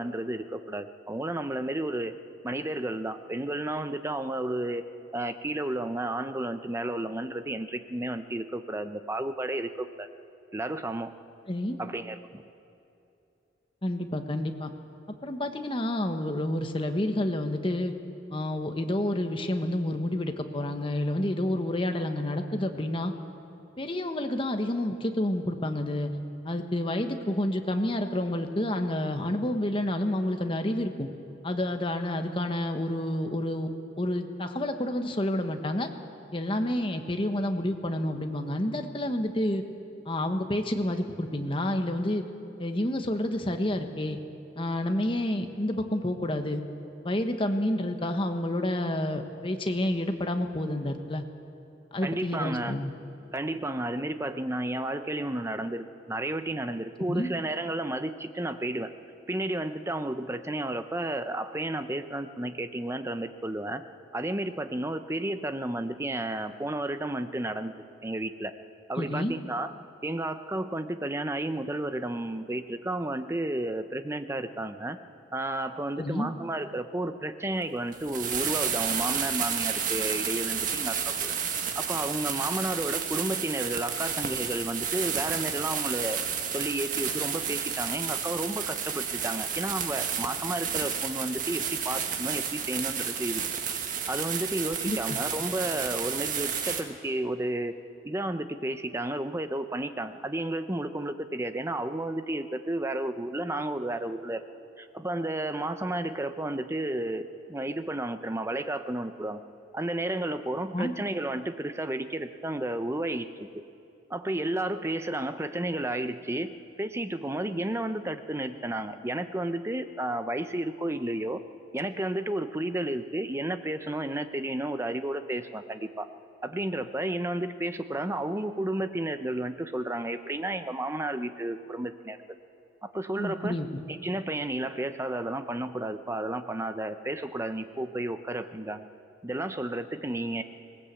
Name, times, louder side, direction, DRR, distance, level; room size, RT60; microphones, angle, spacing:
voice 1, 0.0-2.2 2.4-4.8 5.1-10.1 10.5-11.1 11.8-12.4 52.0-52.7 53.3-58.9 59.3-63.8 64.1-67.7 68.0-68.5 68.9-69.7 70.0-75.0 75.3-81.4 81.8-86.2 86.5-93.4 94.1-97.7 98.0-104.4 104.8-109.4 109.7-113.5 114.1-116.5 116.8-121.4 121.7-126.1 126.4-132.2 132.8-133.6 134.0-138.8 139.2-140.4, right 1 dB, 15° right, 10 dB, 0.7 m, -32 dB
voice 2, 11.5-11.8 13.8-14.7 15.2-17.9 18.3-23.1 23.8-26.1 26.4-31.1 31.4-33.7 34.0-35.9 36.3-39.6 40.0-42.2 42.6-44.2 44.6-46.6 47.0-51.2 51.9-52.9 57.1-57.3 69.0-69.3 76.0-76.3 94.8-95.0 110.7-110.9 133.2-133.8, left 1 dB, 30° left, 6 dB, 1.3 m, -29 dB
sound 1, 77.9-96.8, right 7 dB, 45° right, 1.6 m, -31 dB
19.5 x 19.0 x 8.3 m, 2.7 s
head